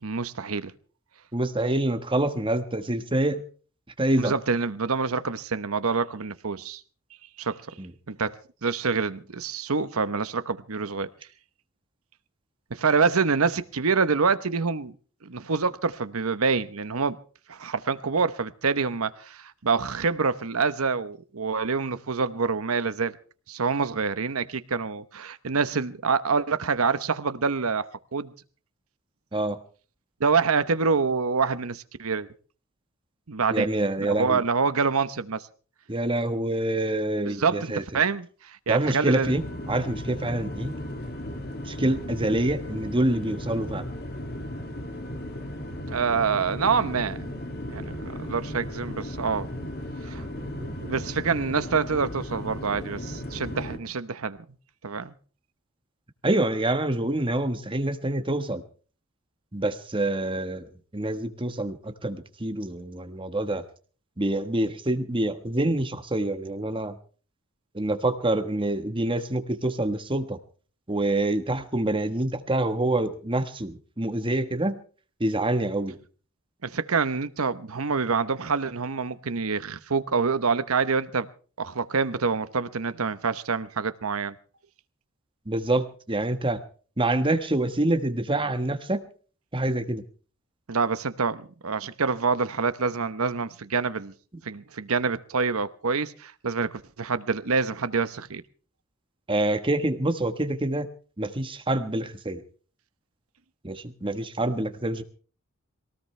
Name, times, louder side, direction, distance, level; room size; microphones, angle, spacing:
voice 1, 0.0-0.7 4.2-6.8 7.4-7.7 8.1-11.1 12.7-14.9 15.2-17.2 17.5-23.2 23.5-28.3 30.2-32.3 33.3-33.7 34.0-35.5 37.2-39.3 45.9-47.2 47.6-49.5 50.0-50.3 50.8-54.4 54.8-55.1 76.6-81.3 81.6-84.3 90.7-94.1 94.4-98.4, right 5 dB, 85° right, 1.0 m, -26 dB
voice 2, 1.3-3.4 4.0-4.3 7.8-7.9 29.3-29.6 33.5-34.4 35.9-37.8 38.7-39.4 39.7-40.7 41.6-43.8 50.3-50.7 56.2-58.6 59.5-60.7 60.9-63.6 64.2-67.0 67.7-70.4 70.9-74.8 75.2-76.0 85.5-86.6 87.0-89.0 89.5-90.0 99.3-100.9 101.2-102.4 103.6-105.0, right 1 dB, 25° right, 1.3 m, -26 dB
sound 1, 39.2-53.8, left 1 dB, 50° left, 2.4 m, -36 dB
22.5 x 18.5 x 3.3 m
head